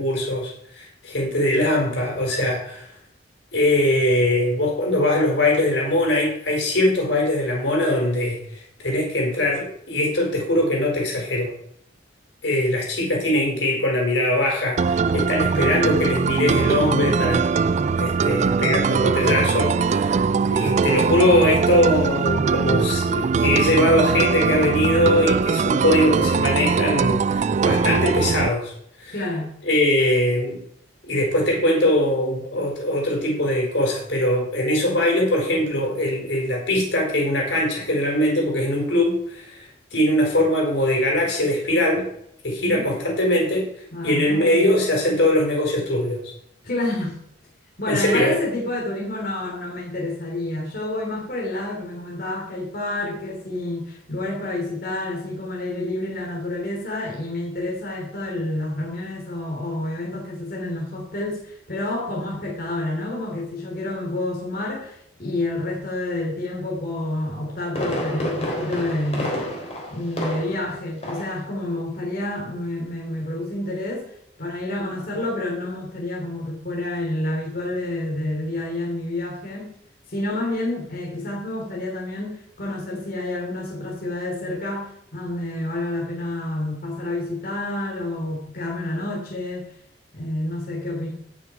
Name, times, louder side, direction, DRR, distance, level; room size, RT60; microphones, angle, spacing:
voice 1, 0.0-2.9 3.5-8.4 8.8-11.5 12.4-17.4 18.0-28.7 29.0-29.1 29.6-30.6 31.0-42.1 42.4-43.7 44.0-46.3 47.9-48.4, left 1 dB, 90° left, -1 dB, 4.6 m, -21 dB
sound 1, 14.8-28.5, right 5 dB, 40° right, 0.3 m, -21 dB
voice 2, 29.1-29.5 42.6-42.8 43.9-44.6 46.6-47.2 47.8-69.4 69.9-74.1 74.4-79.7 80.1-89.7 90.1-91.1, left 1 dB, 55° left, -2 dB, 3.1 m, -29 dB
Fireworks, 67.3-70.7 71.0-71.4 71.7-71.8, equal, 35° left, 3.4 m, -29 dB
17.0 x 6.2 x 4.8 m, 0.72 s
head